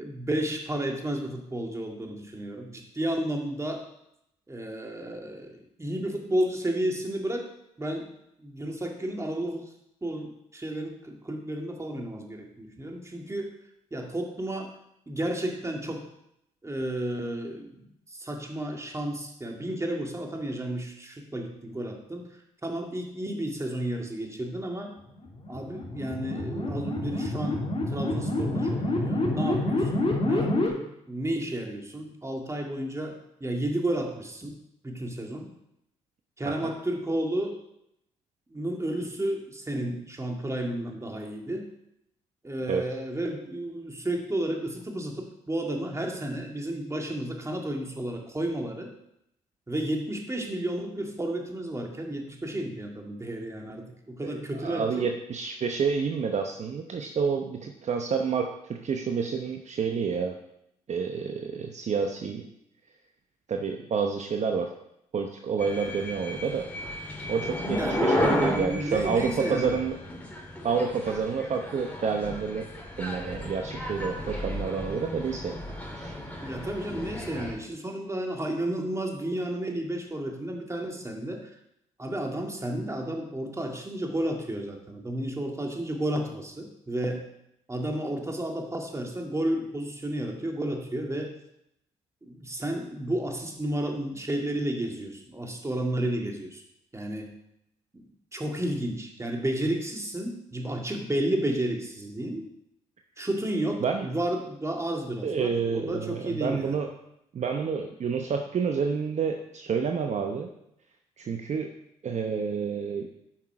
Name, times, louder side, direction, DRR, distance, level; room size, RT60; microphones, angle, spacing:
voice 1, 0.0-3.9 4.5-7.5 7.8-8.1 8.4-9.7 10.0-13.6 13.9-14.7 15.1-16.0 16.6-25.0 25.5-34.6 34.8-35.5 36.4-37.6 38.5-41.7 42.4-48.9 49.7-55.1 67.8-69.8 76.4-81.5 82.0-87.3 87.7-91.3 92.2-96.6 96.9-97.3 98.3-102.5 103.2-106.8, right 1 dB, 20° right, 2 dB, 2.1 m, -32 dB
sound 1, 25.3-30.7, left 1 dB, 40° left, 2.7 m, -28 dB
voice 2, 54.3-60.4 60.9-62.5 63.5-64.7 65.1-66.7 67.3-69.9 70.6-72.7 73.0-75.5 75.9-76.2 103.8-104.1 105.2-106.9 107.3-110.5 111.2-111.7 112.0-113.1, right 5 dB, 50° right, 4 dB, 0.9 m, -29 dB
sound 2, 65.6-77.5, left 1 dB, 10° left, 3.2 m, -33 dB
9.1 x 5.9 x 4.9 m, 0.79 s
hypercardioid pair, 50°, 15 cm